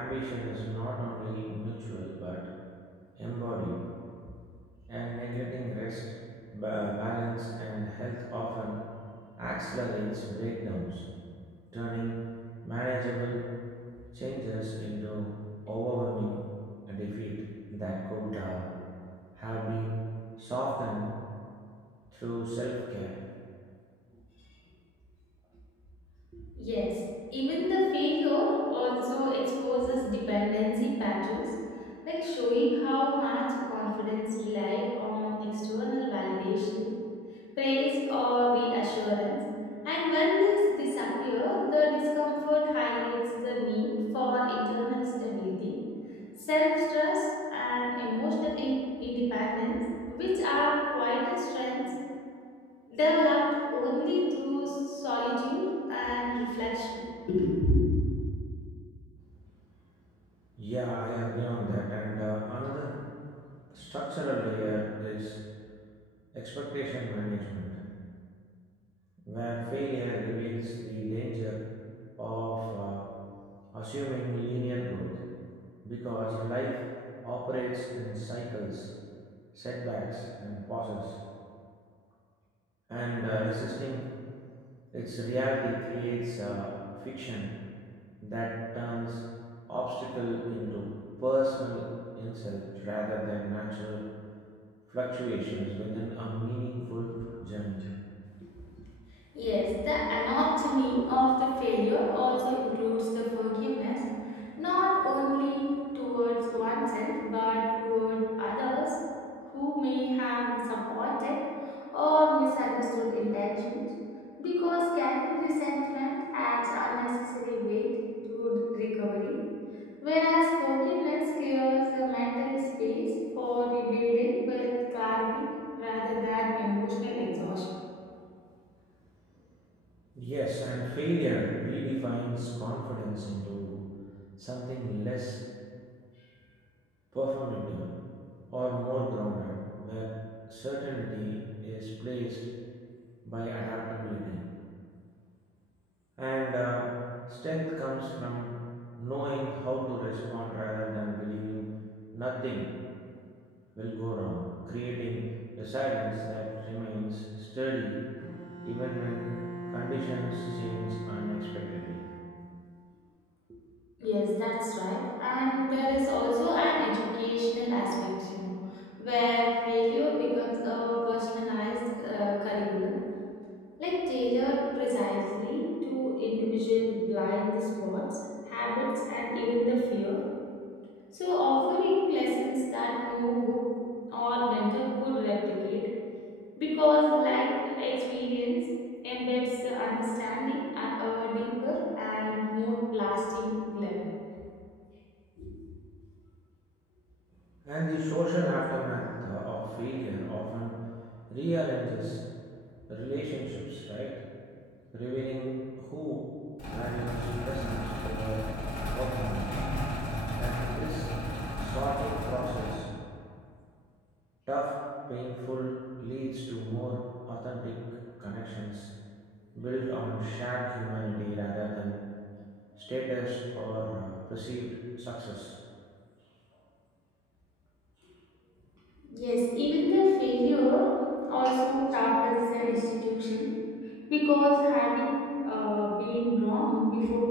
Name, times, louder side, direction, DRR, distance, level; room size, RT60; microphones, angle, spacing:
voice 1, 0.0-2.4 3.2-3.8 4.9-6.0 6.5-8.8 9.4-11.0 11.7-12.2 12.6-13.4 14.1-15.3 15.7-16.5 16.9-17.4 17.7-18.7 19.3-20.0 20.4-21.1 22.1-23.2 26.3-26.4 60.6-63.0 63.7-65.4 66.3-67.8 69.3-71.6 72.2-73.1 73.7-75.2 75.8-76.8 77.2-78.9 79.5-81.2 82.9-84.1 84.9-87.5 88.2-89.2 89.7-90.9 91.2-91.9 92.2-94.0 94.9-97.8 98.4-98.6 130.2-133.8 134.4-135.4 137.1-137.9 138.5-140.1 140.5-142.4 143.2-144.4 146.2-146.9 147.3-148.6 149.0-151.7 152.1-152.7 153.8-155.3 155.6-158.0 158.7-159.2 159.7-162.0 163.5-163.6 197.6-200.9 201.3-202.2 202.9-204.1 204.9-206.3 206.7-208.4 208.9-209.7 210.3-211.1 211.6-212.9 214.5-214.7 215.1-217.8 218.2-218.9 219.5-222.0 222.8-225.6 231.4-231.5, right 1 dB, 20° right, -7 dB, 0.3 m, -34 dB
voice 2, 26.6-26.9 27.3-31.5 31.8-36.9 37.6-39.4 39.8-45.8 46.4-49.8 50.0-51.9 52.9-57.8 99.3-105.6 105.9-108.9 109.5-113.8 114.4-117.9 118.3-119.4 120.0-123.1 123.4-125.5 125.8-127.7 164.0-173.0 173.8-178.1 178.4-180.2 181.1-183.7 184.1-185.9 186.6-188.6 189.0-194.0 195.4-195.5 229.1-233.5 233.8-237.2, left 1 dB, 90° left, -4 dB, 0.7 m, -28 dB
Bowed string instrument, 158.2-162.7, right 1 dB, 80° right, 0.6 m, -40 dB
sound 1, 206.6-212.7, equal, 55° left, 1.0 m, -34 dB
3.0 x 2.0 x 2.6 m, 2.2 s
cardioid pair, 110°, 17 cm